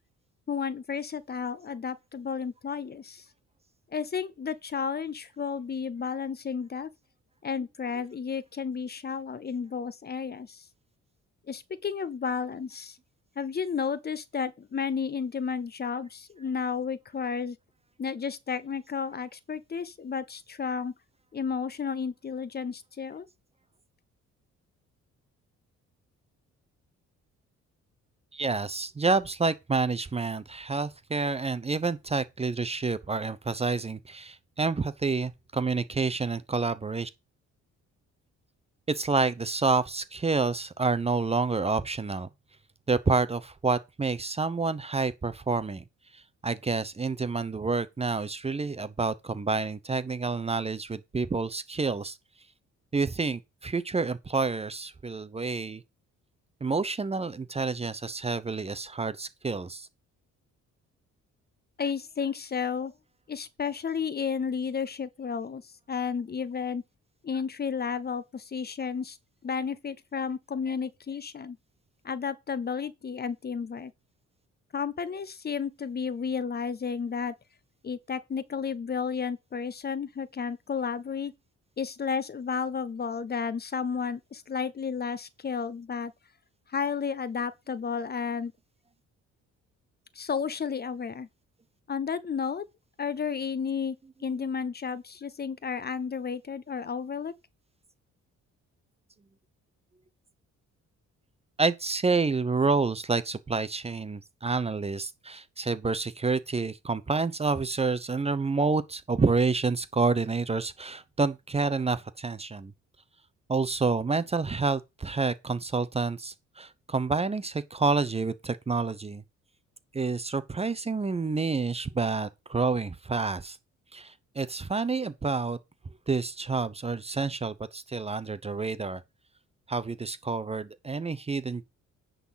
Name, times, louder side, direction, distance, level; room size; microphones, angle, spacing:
voice 1, 0.5-3.3 3.9-6.9 7.4-10.7 11.5-13.0 13.4-17.6 18.0-20.9 21.3-23.3 61.8-62.9 63.3-65.6 65.9-66.8 67.2-69.2 69.4-71.6 72.0-73.9 74.7-77.3 77.8-81.3 81.8-86.1 86.7-88.5 90.1-91.3 91.9-92.6 93.0-94.0 94.2-97.3, left 6 dB, 35° left, 0.7 m, -32 dB
voice 2, 28.3-37.1 38.9-42.3 42.9-45.8 46.1-52.2 52.9-55.8 56.6-59.9 101.6-112.7 113.5-119.2 119.9-123.6 123.9-125.6 126.1-129.0 129.7-131.6, right 4 dB, 20° right, 0.7 m, -28 dB
9.9 x 3.9 x 5.7 m
cardioid pair, 90°, 30 cm